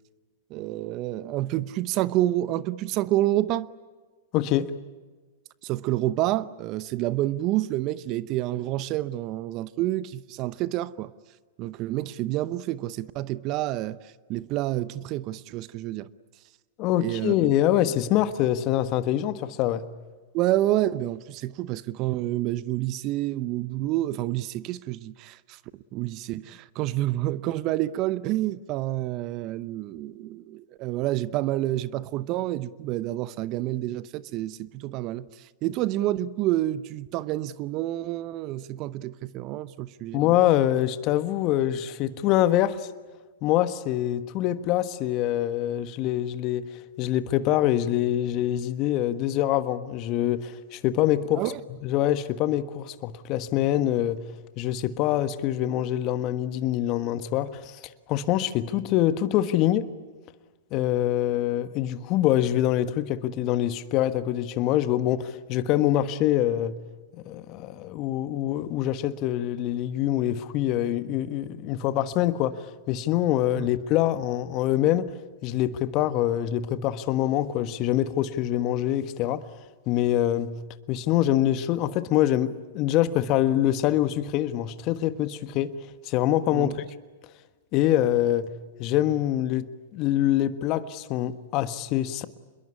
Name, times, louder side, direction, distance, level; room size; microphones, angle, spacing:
voice 1, 0.5-3.7 5.6-11.1 11.6-16.1 17.0-17.3 20.3-25.6 25.9-40.2 51.3-51.6 73.6-73.7 86.5-86.7, right 15 dB, 40° right, 0.8 m, -28 dB
voice 2, 4.3-4.7 16.8-19.8 40.1-42.9 43.4-46.7 47.0-51.4 51.8-54.2 54.6-57.8 58.1-59.9 60.7-66.7 67.2-75.1 75.4-79.4 79.9-80.5 80.9-85.7 86.0-86.8 87.7-88.5 88.8-89.7 89.9-92.2, left 12 dB, 45° left, 1.4 m, -25 dB
27.0 x 22.0 x 9.8 m
hypercardioid pair, 105°, 0 cm